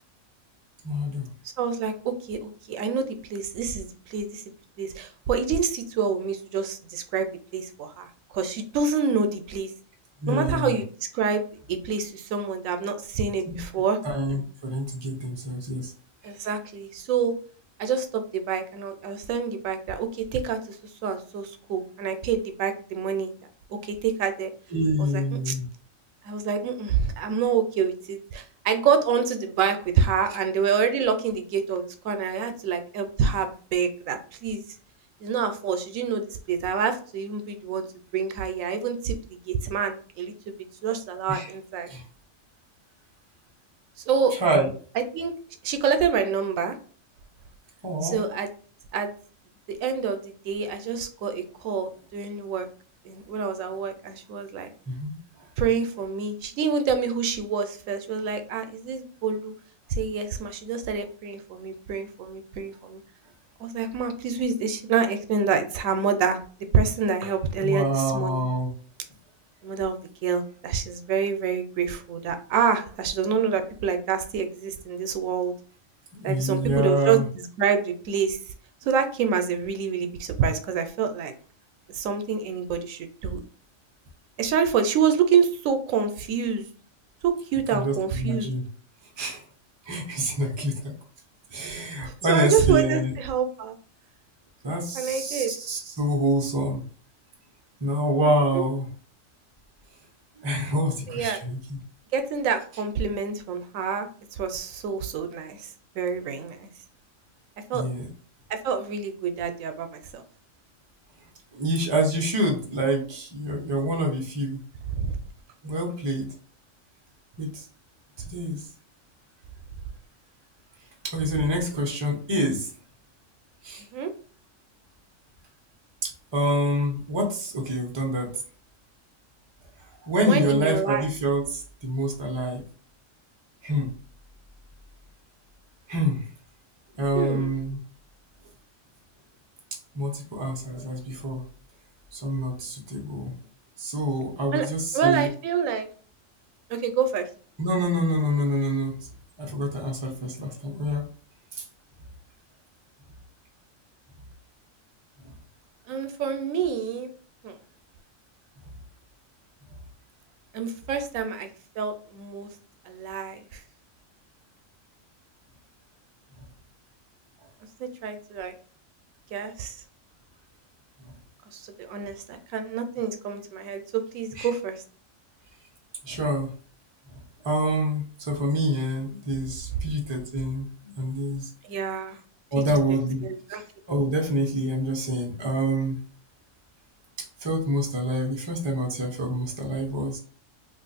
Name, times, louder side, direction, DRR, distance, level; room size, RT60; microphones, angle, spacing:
voice 1, 0.8-1.3 10.2-10.7 13.5-13.6 14.0-15.9 24.7-25.7 41.3-41.5 41.9-42.0 44.3-44.7 47.8-48.2 54.9-55.2 67.6-68.7 76.1-77.3 87.7-88.6 89.2-89.4 89.9-90.9 91.5-93.1 94.6-96.8 97.8-98.9 100.4-101.8 107.7-108.1 111.5-114.6 115.6-116.3 117.4-117.7 118.3-118.7 121.0-122.7 123.6-123.8 126.0-128.3 130.0-132.6 133.6-134.0 135.9-136.3 136.9-137.8 139.9-141.5 142.1-143.3 143.8-145.3 147.6-148.9 149.4-151.1 151.5-151.6 155.2-155.3 171.0-171.1 174.4-174.5 176.0-176.5 177.4-181.5 182.5-183.2 183.5-186.0 187.4-190.2, equal, 25° right, 0 dB, 0.7 m, -26 dB
voice 2, 1.6-4.4 4.8-7.3 7.5-9.7 10.3-10.9 11.1-11.4 11.7-14.0 16.2-17.4 17.8-20.8 21.0-23.3 23.7-24.5 25.0-25.5 26.2-34.6 35.2-37.9 38.1-40.5 40.8-41.9 44.1-44.4 44.9-45.3 45.6-46.8 48.0-48.5 48.9-49.1 49.7-52.7 53.0-54.7 55.6-59.5 59.9-63.0 63.6-66.4 66.7-68.5 69.6-75.5 76.2-78.4 78.9-81.3 81.9-83.4 84.4-86.7 87.2-88.5 92.0-93.8 95.0-95.5 98.2-98.7 101.1-101.4 102.1-105.7 105.9-106.7 107.7-107.8 108.5-110.2 114.9-115.2 123.9-124.1 130.3-131.0 137.1-137.5 144.5-144.7 144.9-145.9 146.7-147.3 155.9-157.1 157.4-157.5 160.5-161.5 161.8-162.5 162.9-163.6 167.8-168.5 169.3-169.8 171.5-174.8 181.6-182.2 182.6-182.7 183.2-183.6, right 6 dB, 85° right, 8 dB, 1.0 m, -27 dB
2.6 x 2.4 x 4.0 m, 0.42 s
omnidirectional pair, 1.3 m